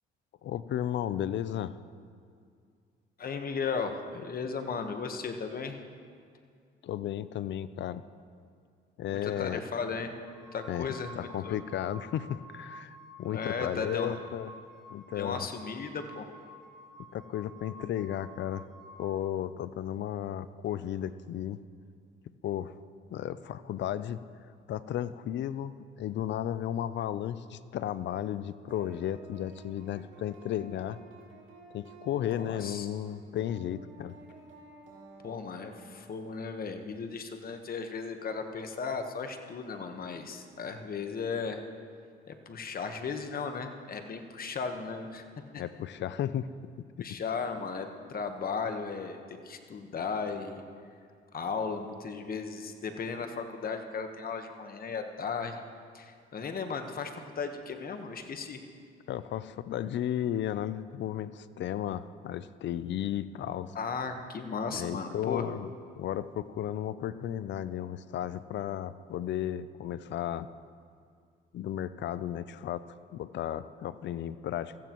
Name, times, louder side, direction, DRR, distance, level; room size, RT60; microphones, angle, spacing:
voice 1, 0.4-1.7 6.8-8.0 9.0-9.6 10.7-14.5 14.9-15.5 17.1-18.7 19.0-21.6 22.4-22.7 23.1-24.2 24.7-31.0 31.7-34.1 45.6-46.5 46.8-47.1 59.1-63.7 64.7-65.7 66.0-70.5 71.5-74.8, left 11 dB, 65° left, 15 dB, 0.5 m, -34 dB
voice 2, 3.2-5.8 9.1-10.1 10.5-11.5 13.3-14.2 15.1-16.3 32.3-32.9 35.2-41.6 42.3-45.2 45.5-45.6 47.0-50.6 51.3-55.6 55.9-58.6 63.7-65.4, left 5 dB, 50° left, 6 dB, 1.2 m, -36 dB
sound 1, 10.3-19.1, equal, 5° left, 3.7 m, -51 dB
sound 2, 28.7-36.1, right 3 dB, 70° right, 2.6 m, -53 dB
16.5 x 15.0 x 3.0 m, 2.2 s
cardioid pair, 90°, 20 cm